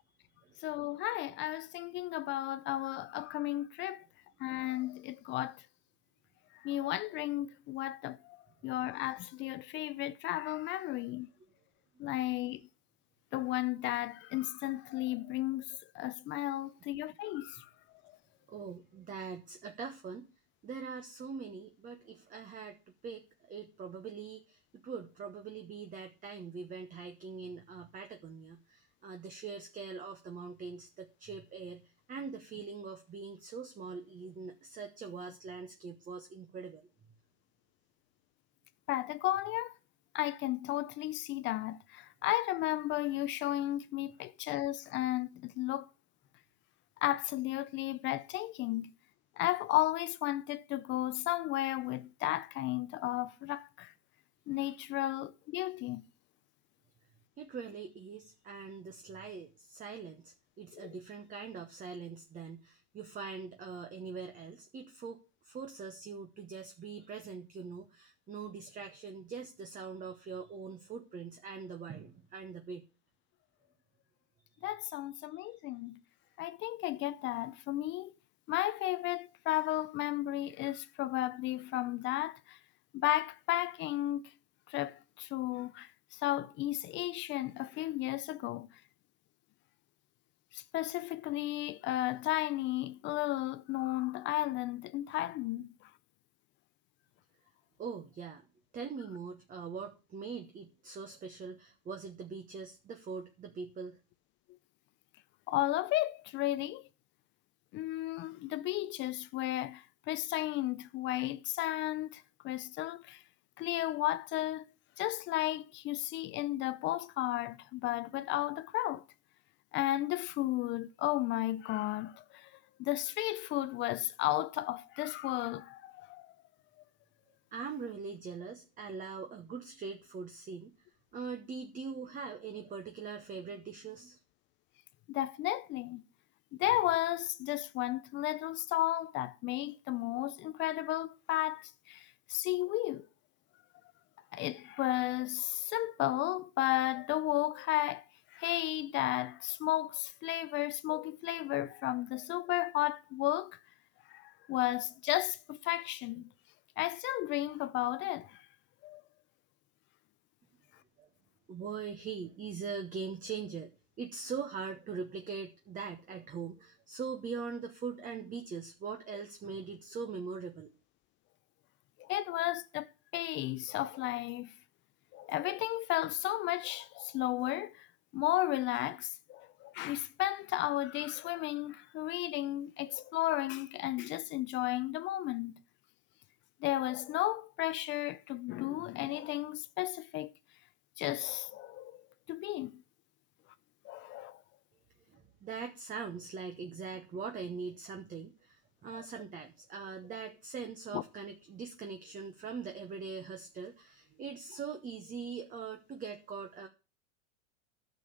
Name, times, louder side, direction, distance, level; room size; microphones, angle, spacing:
voice 1, 0.6-4.1 4.4-5.6 6.6-8.4 8.6-11.3 12.0-12.6 13.3-17.7 38.9-39.7 40.1-45.9 47.0-48.9 49.4-53.9 54.5-56.0 60.7-60.9 74.6-76.0 76.4-78.1 78.5-82.6 82.9-84.3 84.7-88.7 90.5-95.7 105.5-106.9 107.7-113.2 113.6-119.0 119.7-122.5 122.8-126.3 135.1-136.0 136.5-143.1 144.3-148.0 148.3-153.6 154.1-156.3 156.8-158.4 158.8-159.0 172.0-174.5 175.1-177.9 178.1-185.6 186.6-190.3 191.0-192.0 192.3-192.8 193.8-194.4 200.9-201.0, left 16 dB, 30° left, 0.6 m, -34 dB
voice 2, 18.5-20.3 20.6-22.8 23.0-36.8 57.4-65.2 65.4-72.9 74.8-74.9 97.8-98.4 98.7-104.0 127.5-130.7 131.1-134.2 161.0-161.1 161.5-163.7 164.0-170.7 195.1-206.7, right 5 dB, 20° right, 1.1 m, -42 dB
10.5 x 6.9 x 7.2 m
hypercardioid pair, 125°, 38 cm